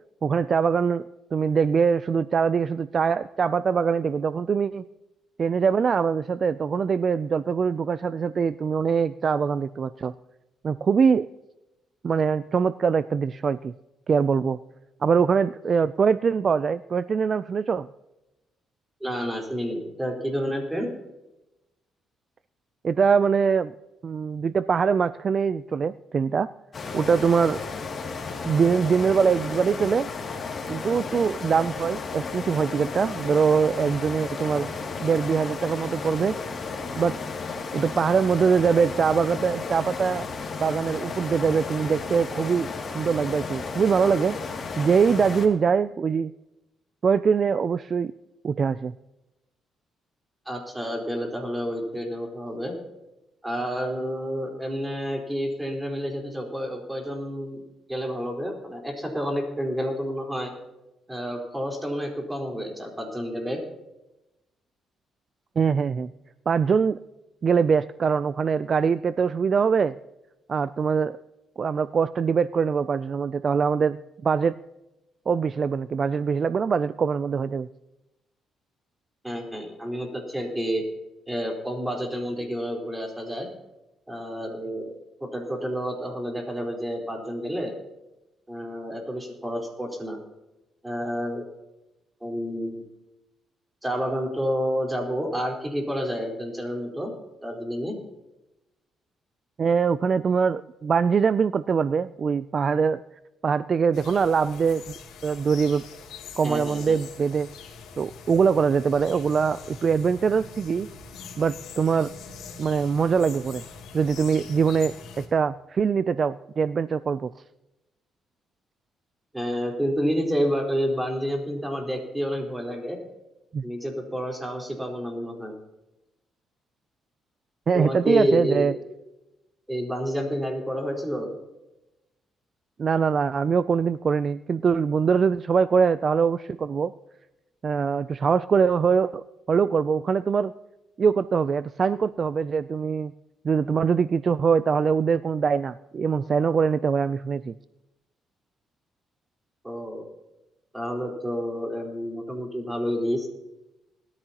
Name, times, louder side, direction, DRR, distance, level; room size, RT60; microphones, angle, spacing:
voice 1, 0.2-4.9 5.4-10.1 10.6-11.3 12.0-13.7 14.1-14.6 15.0-17.9 22.8-23.7 24.0-26.5 26.9-27.6 28.4-30.1 30.7-34.7 35.0-36.4 37.0-37.2 37.7-40.3 40.6-44.4 44.8-46.3 47.0-48.1 48.4-48.9 65.6-66.1 66.5-67.0 67.4-69.9 70.5-71.1 71.6-74.0 74.2-74.6 75.3-77.7 99.6-103.0 103.4-104.9 105.2-105.8 106.4-107.5 108.0-110.9 111.4-112.1 112.6-113.6 113.9-117.3 123.5-123.6 127.7-128.7 132.8-136.9 137.6-140.5 141.0-143.1 143.4-147.5, right 6 dB, 45° right, 15 dB, 0.3 m, -23 dB
voice 2, 19.0-20.9 50.5-52.7 53.4-57.6 57.9-60.5 61.1-63.6 79.2-80.8 81.3-83.5 84.1-84.9 85.2-87.7 88.5-90.2 90.8-91.4 92.2-92.8 93.8-97.1 97.4-97.9 106.4-107.0 119.3-123.0 123.6-125.5 127.7-128.7 129.7-131.3 149.6-150.0 150.7-153.3, equal, 10° right, 1 dB, 4.2 m, -29 dB
sound 1, 26.7-45.5, left 4 dB, 45° left, 2.5 m, -34 dB
sound 2, 103.9-115.3, left 5 dB, 85° left, 2.7 m, -43 dB
20.0 x 14.0 x 2.9 m, 0.97 s
cardioid pair, 90°, 0 cm